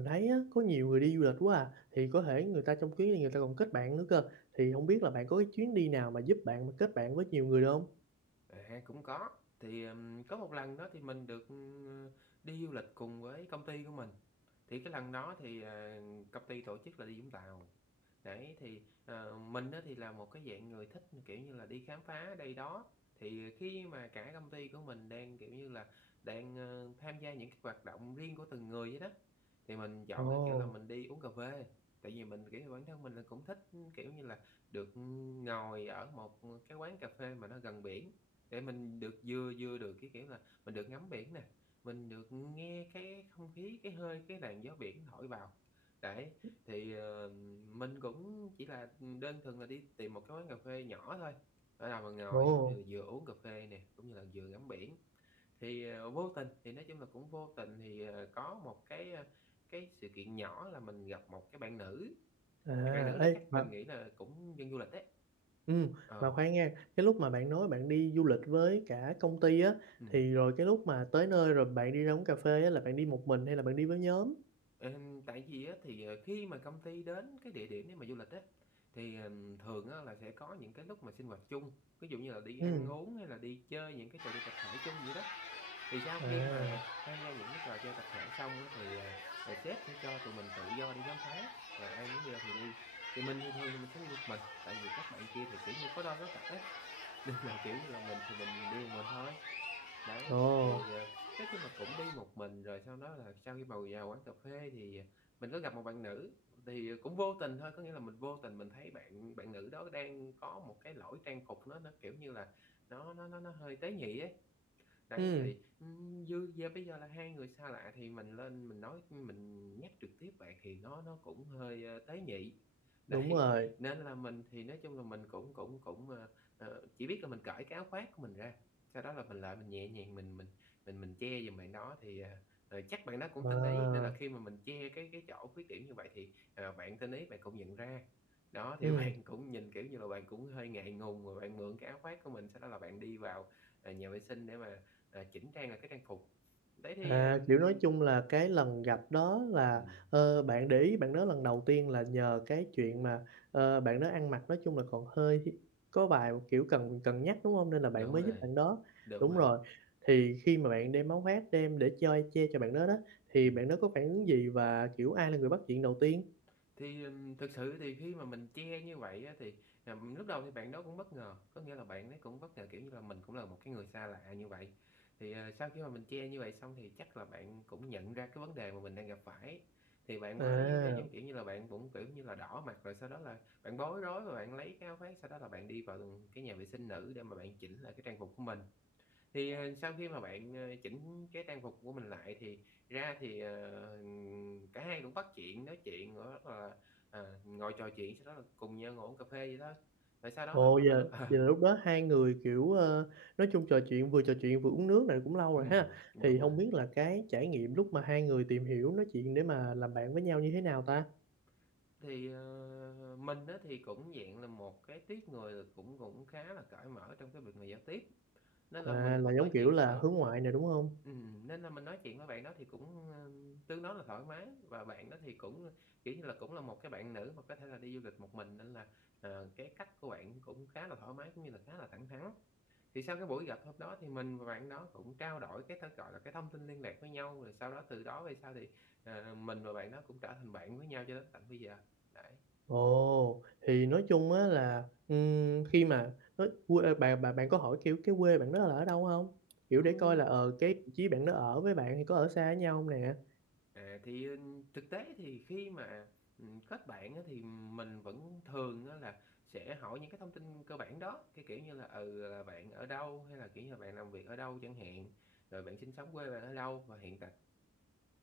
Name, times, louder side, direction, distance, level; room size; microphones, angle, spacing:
voice 1, 0.0-1.7 1.9-4.3 4.5-7.9 30.2-30.7 52.3-52.7 62.7-63.6 65.7-74.4 82.6-82.9 86.2-86.7 100.3-100.8 115.2-115.5 123.1-123.7 133.4-134.1 138.8-139.1 147.0-153.2 153.5-155.6 155.9-158.8 159.2-159.6 160.0-163.0 163.3-166.2 180.4-181.0 200.5-205.9 206.2-211.0 218.9-221.0 242.7-243.4 243.6-246.1 246.4-249.3 249.7-253.2, right 5 dB, 45° right, 0.3 m, -31 dB
voice 2, 8.5-14.1 14.7-17.7 18.2-22.9 23.2-29.1 29.7-31.7 32.0-38.1 38.5-41.5 41.8-45.5 46.0-51.4 51.8-55.0 55.2-62.2 62.9-65.0 66.1-66.3 70.0-70.2 74.8-78.4 78.9-81.7 82.0-85.3 85.7-91.5 91.8-92.8 93.2-96.6 97.0-99.4 99.8-101.1 101.4-114.3 114.9-122.5 123.1-128.5 128.9-132.4 132.7-138.0 138.5-146.2 146.8-147.8 149.7-149.9 157.9-158.5 159.1-159.5 163.4-163.6 166.8-188.6 189.1-199.8 200.2-201.5 205.6-206.6 212.0-218.0 218.7-220.0 221.0-232.3 232.9-241.8 242.1-242.4 249.8-250.2 253.7-256.1 256.4-267.3, left 1 dB, 10° left, 0.6 m, -48 dB
sound 1, 84.2-102.1, left 3 dB, 35° left, 1.7 m, -46 dB
9.4 x 5.4 x 2.8 m
head